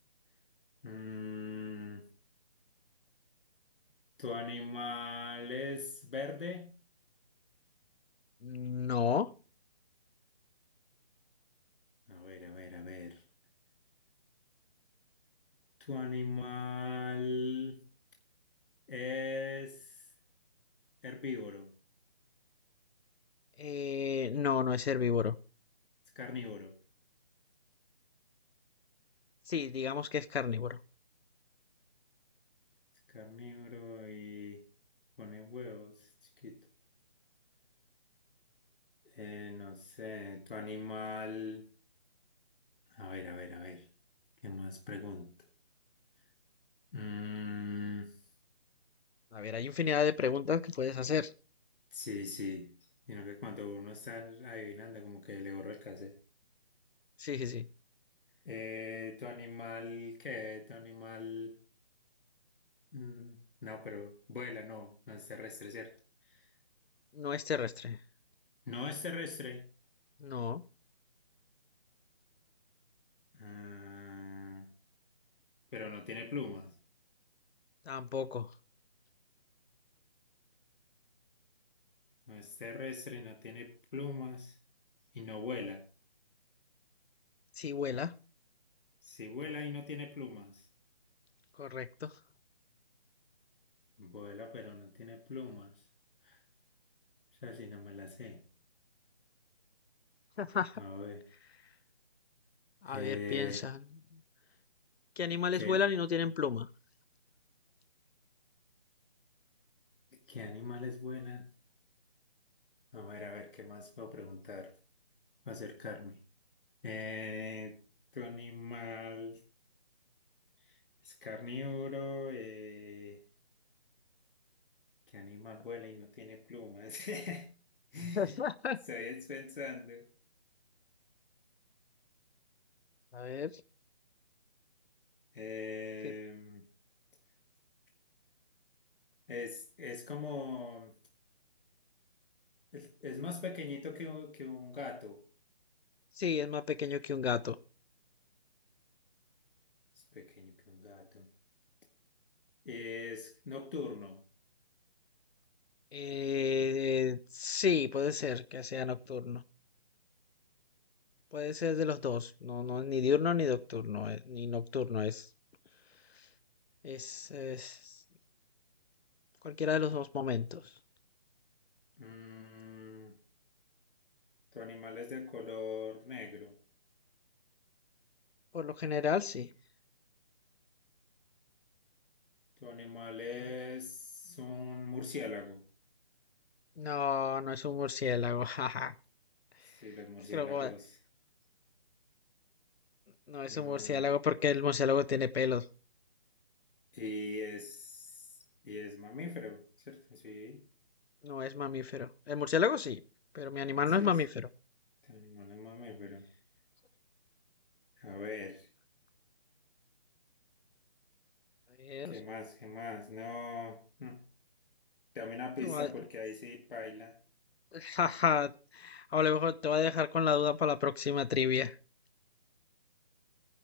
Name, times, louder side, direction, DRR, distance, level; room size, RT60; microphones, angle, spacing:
voice 1, 0.8-2.1 4.2-6.7 12.1-13.2 15.8-17.8 18.9-20.1 21.0-21.7 26.2-26.8 33.1-34.6 35.2-36.1 36.4-36.6 39.1-41.7 42.9-43.9 44.4-45.3 46.9-48.1 51.9-56.2 58.5-61.6 62.9-65.9 66.3-66.5 68.7-69.7 73.3-74.7 75.7-76.7 82.3-84.6 85.1-85.8 89.0-90.7 94.0-95.8 96.2-96.4 97.4-98.4 100.8-101.3 102.9-103.6 105.5-105.8 110.1-111.5 112.9-114.7 115.5-116.2 116.8-117.8 118.1-119.4 120.7-120.8 121.0-123.2 125.1-127.5 127.9-128.4 128.9-130.1 135.3-136.6 139.3-140.9 142.7-145.2 150.0-151.3 152.7-154.2 172.0-173.1 174.5-176.6 182.6-185.6 189.7-191.0 193.5-194.0 196.9-198.4 198.6-200.6 204.0-204.2 205.0-206.3 208.0-208.7 212.1-214.2 215.1-217.2, left 4 dB, 55° left, 4 dB, 1.8 m, -42 dB
voice 2, 8.4-9.3 23.6-25.3 29.5-30.8 49.3-51.3 57.2-57.7 67.1-68.0 70.2-70.6 77.9-78.5 87.6-88.1 91.6-92.1 100.4-100.8 102.8-103.8 105.2-106.7 128.1-128.8 133.1-133.5 136.0-136.1 146.2-147.6 155.9-159.4 161.3-165.3 166.8-168.0 169.4-170.6 178.5-179.5 186.8-188.9 190.3-190.7 193.3-195.7 201.2-203.0 203.3-204.3 211.8-212.2 215.6-215.9 217.7-221.8, left 7 dB, 75° left, 18 dB, 0.7 m, -32 dB
15.5 x 10.0 x 3.3 m, 0.34 s
figure-of-eight pair, 155°, 31 cm